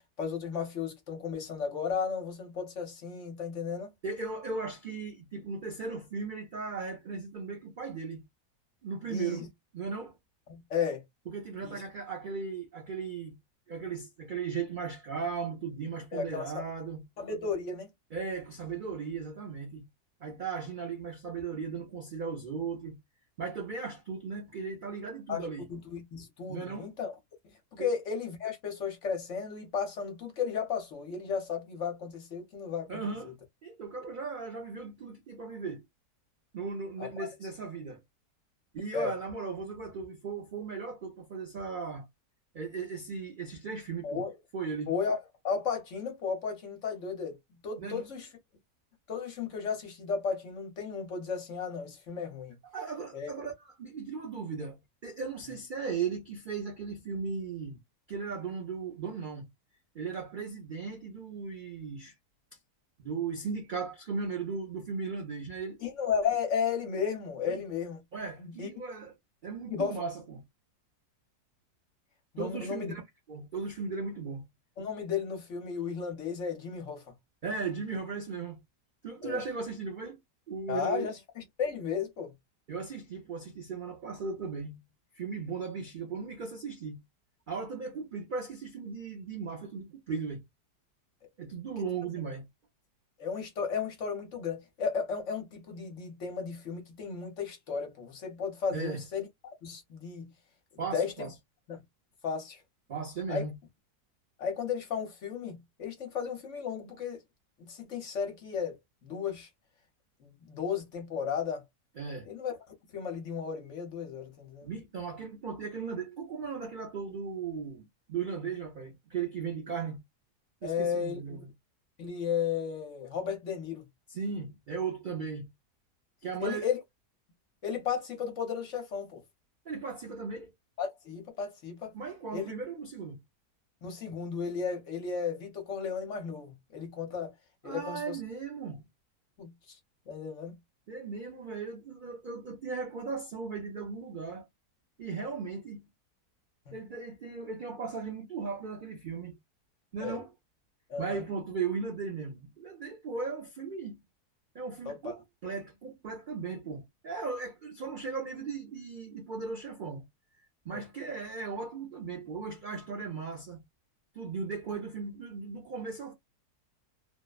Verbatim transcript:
para os outros mafiosos que estão começando agora, ah, não, você não pode ser assim, tá entendendo? Eu, eu, eu acho que, tipo, no terceiro filme ele tá representando meio que o pai dele. No primeiro, E não é não? é, Porque, tipo, já tá com isso, aca- aquele, aquele, aquele, aquele jeito mais calmo, tudinho, mais é aquela sabe- ponderado. sabedoria, né? É, com sabedoria, exatamente. Aí tá agindo ali mais com sabedoria, dando conselho aos outros. Mas também é astuto, né? Porque ele tá ligado em tudo ali. Astuto, isso Não é tudo. não? Então, porque ele vê as pessoas crescendo e passando tudo que ele já passou, e ele já sabe o que vai acontecer e o que não vai acontecer, Aham. tá? Então, o cara já, já viveu tudo que tinha para viver no, no- nesse- Rapaz, nessa vida. E, olha, é. na moral, vou dizer pra tu, foi, foi o melhor ator para fazer essa, e- e- esse, esses três filmes, pô. Foi, Foi ele. foi a- Al Pacino, pô, Al Pacino tá doido. é. To- Né, Todos não? os, fi- todos os filmes que eu já assisti da Al Pacino, não tem um pra eu dizer assim, ah, não, esse filme é ruim. Agora, É, agora me, me tira uma dúvida. Eu eu não sei se é ele que fez aquele filme que ele era dono do. Dono não. Ele era presidente dos, dos sindicatos caminhoneiros do, do filme irlandês, né? Ele, e não é, é ele mesmo, é ele mesmo. ué, E, digo, é, é e muito Rolf- massa, pô. o Todos nome, os o filmes nome dele é dele, muito bom. Todos os filmes dele é muito bom. o nome dele no filme, o irlandês, é Jimmy Hoffa. É, Jimmy Hoffa é isso mesmo. Tu, tu já É. chegou a assistir, não foi? O Ah, já irlandês? assisti umas três vezes, pô. Eu assisti, pô, assisti semana passada também. Filme bom da bexiga, pô, não me cansa de assistir. A hora também é comprido, parece que esses filmes de, de máfia é tudo comprido, velho. É tudo Porque, tipo longo assim, demais. é uma história, é uma história muito grande. É, é, é um é um tipo de, de tema de filme que tem muita história, pô. Você pode fazer um É, seriado de fácil, dez fácil. temporadas fácil. Fácil, é Aí, mesmo. aí quando eles fazem um filme, eles têm que fazer um filme longo, porque se tem série que é duas, doze temporadas, É. ele não vai fazer um filme ali de uma hora e meia, duas horas, tá entendendo? Então, aquele, pronto, e aquele irlandês. Como como é o nome daquele ator do, do irlandês, rapaz? Aquele que vende carne? Eu esqueci o É, nome ele, dele. ele é Robert De Niro. Sim, é outro também. Que a Ele, mãe, ele, ele participa do Poderoso Chefão, pô. ele participa também. Participa, participa. Mas em qual? No Ele, primeiro ou no segundo? no segundo, ele é, ele é Vitor Corleone mais novo. Ele conta, ele é como se Ah, é fosse. mesmo. Putz, tá entendendo? É mesmo, velho. Eu, eu, eu, eu tinha recordação, velho, de algum lugar. E realmente, ele, tem- ele, tem, ele tem uma passagem muito rápida naquele filme. Não é É. não? Mas Aham. pronto, veio o irlandês mesmo. O irlandês, pô, é um filme. É um filme Opa. completo, completo também, pô. É, é- só não chega ao nível de, de, de Poderoso Chefão. Mas É. que é, é ótimo também, pô. A história é massa. Tudo, o decorrer do filme, do, do começo ao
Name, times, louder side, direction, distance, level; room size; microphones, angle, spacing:
voice 1, 0.2-3.9 9.1-9.5 10.5-11.0 11.6-11.8 16.1-16.6 17.2-17.9 25.3-27.1 27.4-33.0 37.0-37.3 38.9-39.1 44.0-44.3 44.9-47.4 47.6-48.3 49.1-52.6 53.1-53.3 65.8-68.0 68.4-68.7 69.7-70.0 72.3-72.9 74.8-77.1 79.2-79.4 80.7-82.3 93.2-100.3 100.7-101.3 101.7-101.8 102.2-102.6 103.3-103.5 104.4-107.2 107.6-109.5 110.2-111.6 112.2-112.5 112.9-114.7 120.6-121.5 122.0-123.9 126.4-126.8 127.6-129.2 130.8-131.9 132.3-132.5 133.8-137.3 137.6-138.2 139.4-139.8 140.1-140.6 146.7-146.8 150.0-150.2 150.9-151.2 154.9-155.1 160.7-160.8, left 6 dB, 55° left, 1.0 m, -34 dB
voice 2, 4.0-8.2 8.8-9.5 9.7-10.2 11.3-13.4 13.7-17.0 18.1-19.8 20.2-23.0 23.4-25.7 26.5-26.9 27.8-27.9 32.9-33.3 33.6-35.8 36.5-38.0 38.7-42.1 42.5-44.2 44.5-44.9 47.8-48.0 52.7-57.8 58.1-59.4 59.9-62.1 63.0-65.8 67.5-67.7 68.1-69.1 69.4-70.4 72.4-73.0 73.3-74.4 77.4-78.6 79.0-80.2 80.5-81.1 82.7-84.8 85.1-87.0 87.5-90.4 91.4-92.4 98.7-99.0 100.8-101.3 102.9-103.6 112.0-112.3 114.6-120.0 120.6-121.4 124.1-125.5 126.2-126.7 129.7-130.5 131.9-133.2 137.6-138.8 140.9-144.5 145.0-145.9 146.7-149.4 149.9-150.3 151.0-154.0 154.5-160.1 160.6-163.6 164.1-166.1, right 5 dB, 80° right, 0.4 m, -37 dB
2.7 x 2.1 x 2.2 m
omnidirectional pair, 1.7 m